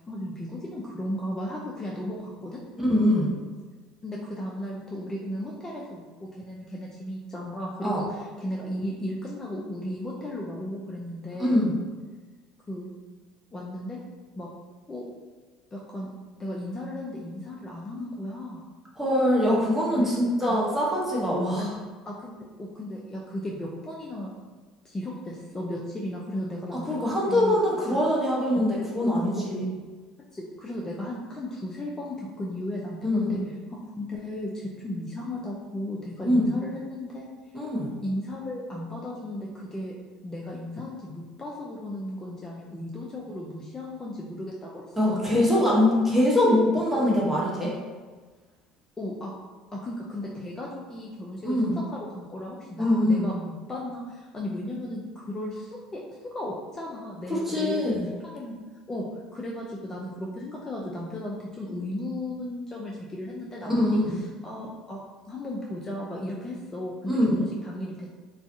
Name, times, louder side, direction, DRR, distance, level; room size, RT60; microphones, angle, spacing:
voice 1, 0.1-2.6 4.0-11.6 12.7-12.9 13.5-14.0 14.4-14.5 14.9-15.0 15.7-16.1 16.4-18.7 19.9-20.1 20.4-20.6 21.1-21.3 21.6-21.7 22.1-24.3 24.8-27.6 27.9-28.0 29.0-29.5 30.3-33.4 33.7-37.3 38.0-40.0 40.2-45.5 47.1-47.2 49.0-49.3 49.7-57.8 58.1-59.1 59.3-68.1, left 1 dB, 20° left, -4 dB, 0.4 m, -35 dB
voice 2, 2.9-3.3 7.8-8.0 11.4-11.7 19.0-21.7 26.7-29.6 33.0-33.4 36.2-36.5 37.5-37.9 45.0-47.7 51.4-51.8 52.8-53.2 57.3-58.0 63.6-64.2 67.1-67.4, left 1 dB, 10° right, -5 dB, 0.9 m, -23 dB
2.4 x 2.3 x 2.6 m, 1.3 s
hypercardioid pair, 65°, 2 cm